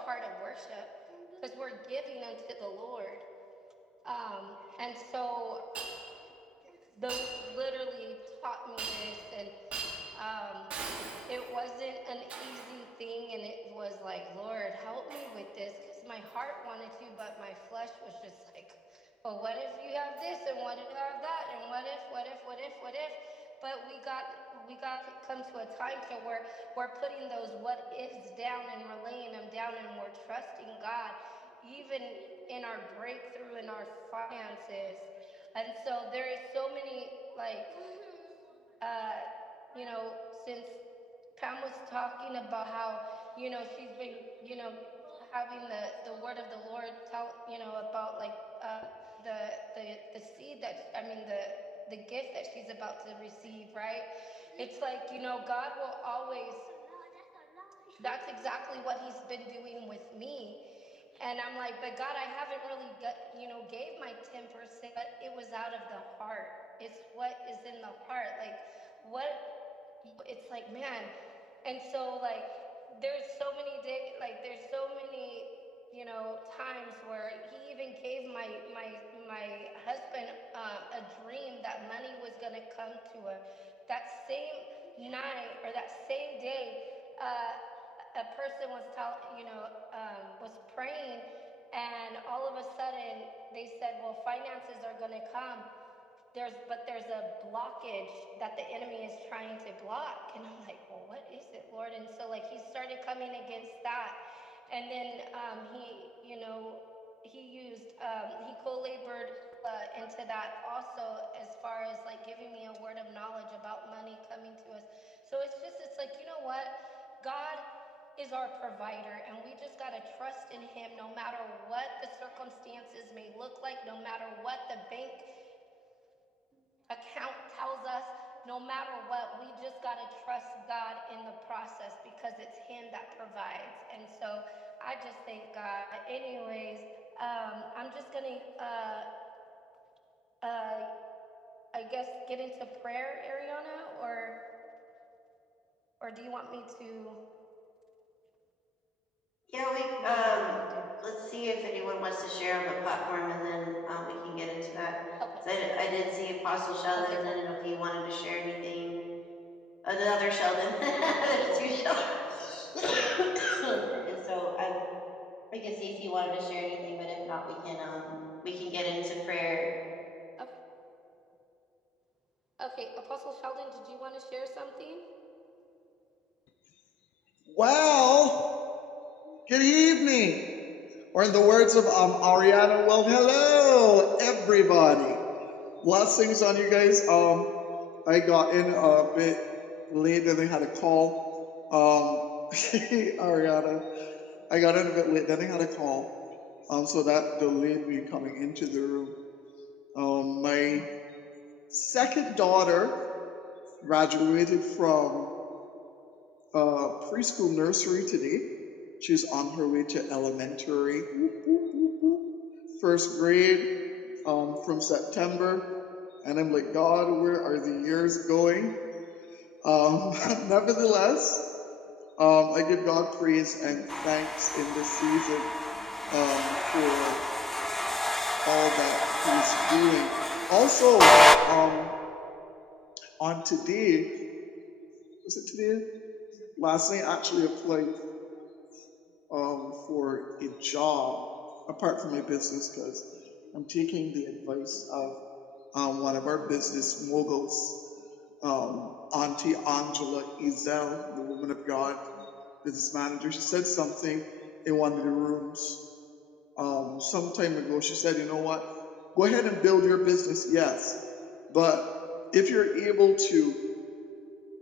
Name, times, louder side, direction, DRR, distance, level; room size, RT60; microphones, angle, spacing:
voice 1, 0.0-3.2 4.0-6.3 6.6-9.5 9.8-10.7 11.3-18.6 18.9-38.5 38.8-39.3 39.7-40.2 40.4-40.7 41.4-48.3 48.6-51.6 51.9-66.5 66.8-69.4 70.0-71.2 71.6-72.6 72.9-75.5 75.9-87.6 88.1-91.2 91.7-95.6 96.3-106.8 107.2-109.3 109.6-117.6 118.2-125.5 126.5-126.6 126.9-136.8 137.2-139.1 140.4-140.9 141.7-144.3 146.0-147.2 150.0-150.9 155.3-155.4 156.9-157.4 161.0-161.6 162.9-163.2 163.9-164.1 170.4-170.5 172.6-175.0, right 2 dB, 20° right, 4 dB, 0.9 m, -42 dB
Shatter, 5.8-5.9 7.1-7.3 8.8-9.2 9.7-10.0 10.7-11.6 12.3-12.8 15.1-15.3 16.3-16.4 17.2-17.3 20.2-20.3 21.4-21.5, right 4 dB, 45° right, 2.4 m, -40 dB
voice 2, 149.5-150.5 151.0-154.9 155.5-158.9 159.8-164.8 165.5-168.2 168.4-169.7, left 2 dB, 40° left, -1 dB, 2.4 m, -32 dB
voice 3, 177.5-178.4 179.3-180.4 181.1-185.5 185.8-187.5 188.1-189.4 189.9-191.2 191.7-192.2 192.5-194.1 194.5-196.1 196.7-199.1 199.9-200.8 201.7-202.9 203.8-205.3 206.5-208.4 209.0-212.2 212.8-213.7 214.2-215.6 216.2-218.7 219.3-221.4 222.2-225.5 225.7-227.2 228.4-230.1 230.5-231.2 231.5-231.9 233.0-234.1 235.2-235.8 236.6-237.9 238.8-238.9 239.3-241.2 241.7-243.0 243.5-245.1 245.7-247.7 248.4-252.3 252.6-254.2 254.7-255.8 256.6-258.6 259.2-261.0 261.5-261.8 262.3-263.6, left 9 dB, 70° left, 10 dB, 0.4 m, -26 dB
sound 1, 223.9-231.4, left 2 dB, 10° left, 0.5 m, -26 dB
16.5 x 11.0 x 4.5 m, 2.9 s
cardioid pair, 145°, 3 cm